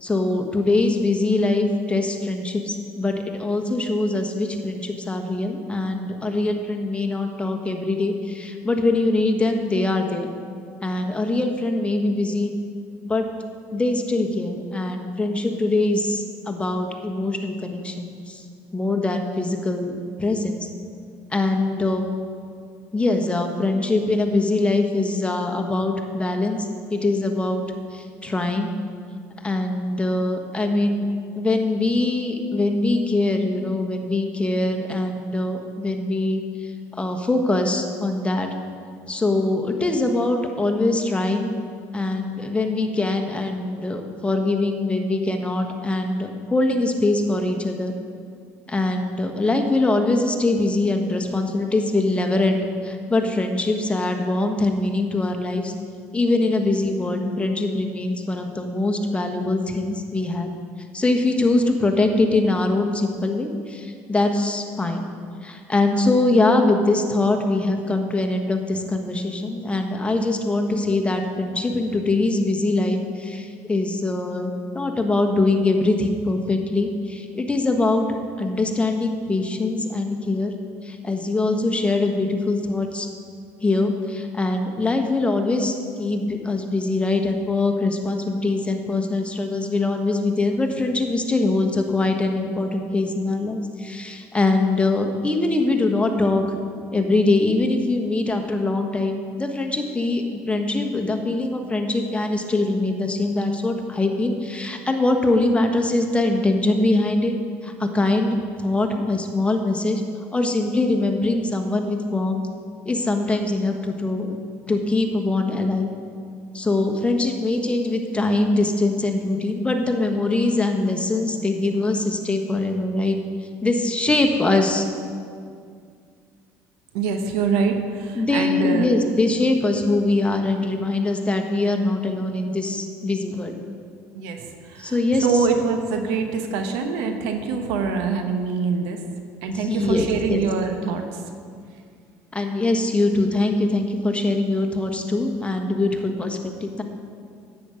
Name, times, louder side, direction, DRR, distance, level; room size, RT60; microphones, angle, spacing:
voice 1, 0.0-10.3 10.8-12.5 13.0-13.3 13.7-18.4 18.7-20.7 21.3-22.0 22.9-27.6 27.9-28.7 29.4-31.1 31.4-38.5 39.1-41.5 41.9-47.9 48.7-55.7 56.1-60.5 60.9-65.1 65.4-78.1 78.4-80.5 80.8-83.1 83.6-96.6 96.9-107.3 107.6-110.0 110.3-112.4 112.8-114.4 114.7-115.9 116.5-123.2 123.6-124.8 128.1-133.5 134.8-135.5 139.5-140.4 142.3-146.8, left 2 dB, 15° left, 4 dB, 1.3 m, -23 dB
voice 2, 126.9-128.9 134.1-139.0 139.4-141.0, right 5 dB, 80° right, 6 dB, 0.9 m, -24 dB
10.0 x 8.3 x 5.1 m, 2.2 s
supercardioid pair, 75°, 7 cm